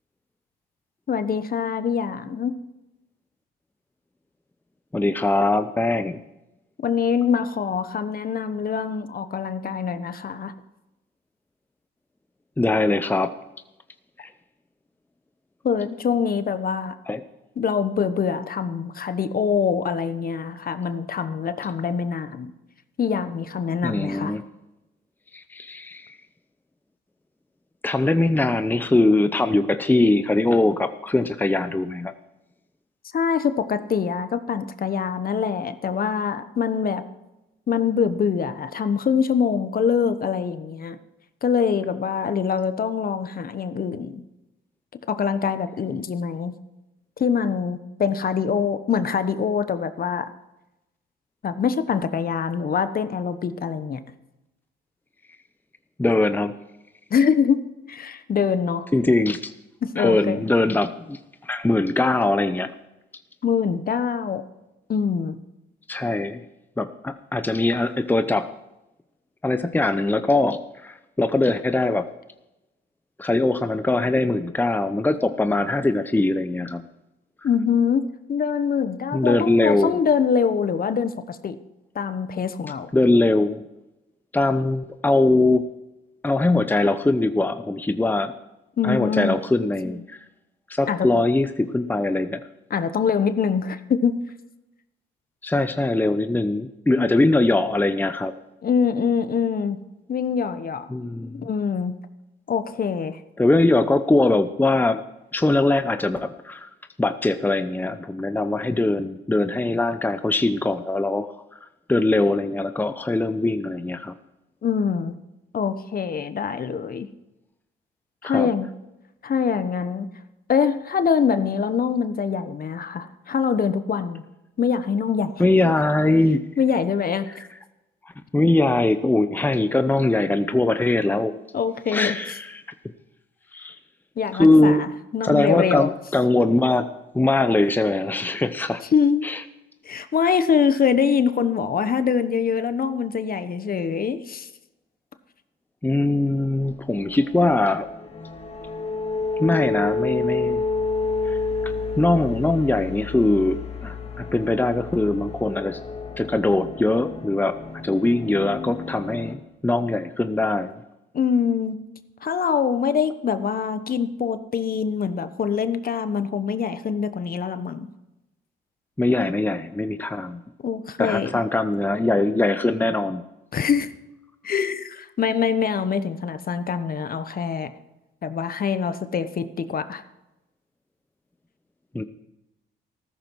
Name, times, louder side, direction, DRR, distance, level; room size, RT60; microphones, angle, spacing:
voice 1, 1.1-2.6 6.8-10.5 15.6-16.9 17.6-22.5 23.0-24.3 33.1-37.0 37.7-41.0 41.4-44.2 45.1-46.5 47.2-50.3 51.4-54.0 57.1-58.9 59.8-60.4 63.4-64.4 64.9-65.4 77.4-78.0 78.3-81.6 81.9-82.9 88.8-89.4 90.9-91.1 92.7-94.2 98.6-99.8 100.1-100.9 101.3-102.0 102.5-103.2 114.6-115.2 115.5-117.1 118.2-118.7 119.2-120.1 120.5-124.2 124.6-125.4 126.6-127.3 131.5-132.2 134.2-135.9 138.9-139.3 139.8-144.5 161.1-161.8 162.2-167.9 170.6-171.3 173.5-173.9 174.4-177.7 178.2-180.0, left 6 dB, 45° left, 11 dB, 1.1 m, -24 dB
voice 2, 4.9-6.2 12.6-13.3 14.2-14.3 17.1-17.2 23.8-24.4 25.3-26.2 27.8-32.1 56.0-56.5 58.9-59.5 60.0-61.2 61.4-62.7 65.9-66.4 66.8-68.5 69.4-72.1 73.2-76.8 79.1-80.0 82.9-83.6 84.3-85.6 86.2-88.3 88.8-90.2 90.7-92.4 95.4-98.3 100.9-101.5 103.4-105.0 105.3-106.7 107.0-111.6 111.9-114.1 118.2-118.5 125.4-126.4 128.3-131.3 131.9-132.6 133.5-133.8 134.3-134.8 135.2-138.8 139.2-139.4 145.8-147.9 149.4-150.6 151.2-151.4 151.6-155.8 156.2-157.5 157.8-160.8 169.0-170.4 171.0-173.2 181.9-182.0, left 2 dB, 10° left, 10 dB, 0.8 m, -21 dB
sound 1, 146.6-159.4, left 4 dB, 30° left, 1.9 m, -30 dB
15.0 x 13.5 x 4.7 m, 0.94 s
cardioid pair, 90°, 20 cm